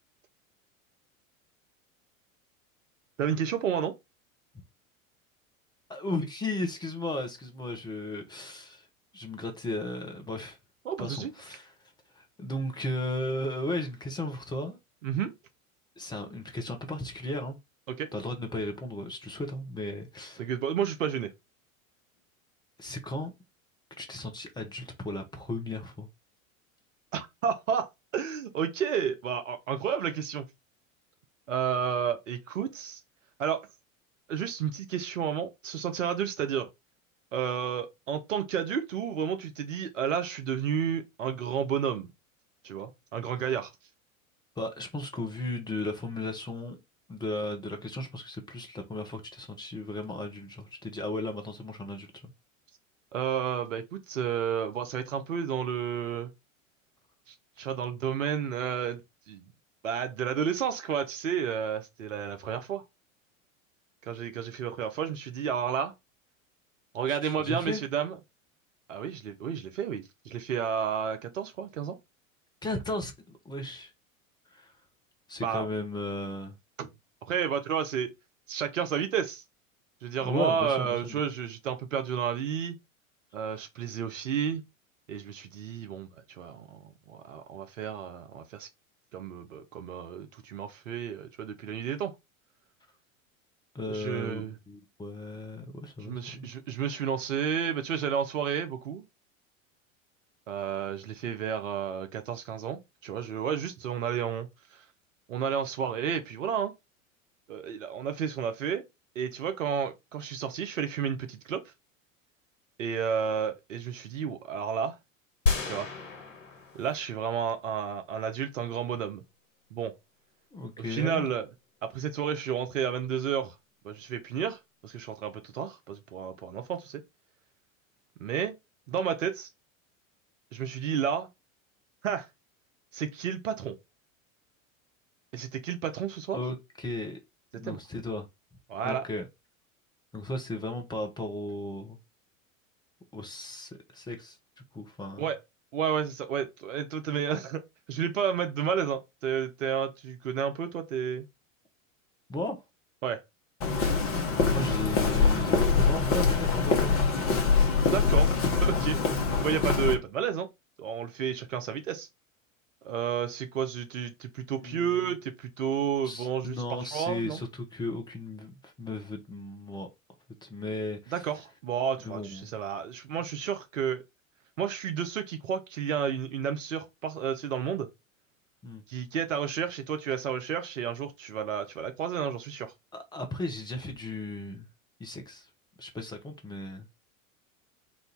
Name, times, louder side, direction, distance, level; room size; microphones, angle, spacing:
voice 1, 3.2-3.9 10.8-11.3 15.0-15.3 17.9-18.1 20.4-21.3 27.1-30.5 31.5-33.0 33.4-33.7 34.3-36.7 37.3-42.1 42.6-43.7 53.1-56.3 57.3-59.0 59.3-59.5 59.8-62.8 64.1-65.9 66.9-68.2 68.9-72.0 75.4-75.7 76.8-76.9 77.3-78.1 78.5-79.4 80.0-82.8 83.3-84.6 85.1-86.1 86.4-86.8 87.1-88.7 89.1-92.1 93.9-94.5 96.0-99.0 100.5-104.5 105.3-106.7 107.5-108.8 109.1-111.6 112.8-115.0 115.7-115.9 116.7-119.2 119.7-119.9 120.9-121.5 121.8-123.5 123.8-127.0 128.2-128.5 128.9-129.5 130.5-131.3 132.0-132.3 132.9-133.7 135.3-136.4 137.6-137.8 138.7-139.0 145.2-145.4 145.7-147.6 147.9-151.2 153.0-153.2 157.8-158.3 158.6-159.0 159.4-160.5 160.8-162.1 162.8-166.6 166.9-167.4 171.1-174.0 174.6-177.9 178.9-182.7, right 8 dB, 65° right, 0.9 m, -31 dB
voice 2, 5.9-8.9 9.1-10.6 11.0-11.7 12.2-14.8 16.0-17.6 18.1-20.5 22.8-23.3 24.0-26.1 44.6-46.8 47.1-52.3 67.1-67.8 72.6-73.1 73.4-73.9 74.5-74.7 75.3-76.6 80.2-81.2 93.7-96.5 120.5-121.3 136.3-137.2 137.5-138.3 138.8-139.3 140.1-142.0 143.1-144.4 144.7-145.3 152.3-152.6 154.4-156.9 164.5-165.2 166.0-169.9 170.4-171.2 172.0-172.5 178.6-178.8 182.9-184.7 185.0-185.5 185.8-186.9, left 2 dB, 10° left, 0.9 m, -35 dB
sound 1, 115.5-117.4 117.7-117.8, left 4 dB, 65° left, 1.3 m, -31 dB
Walk footsteps, 153.6-159.9, left 5 dB, 35° left, 1.2 m, -24 dB
4.2 x 2.6 x 4.4 m
figure-of-eight pair, 85°, 41 cm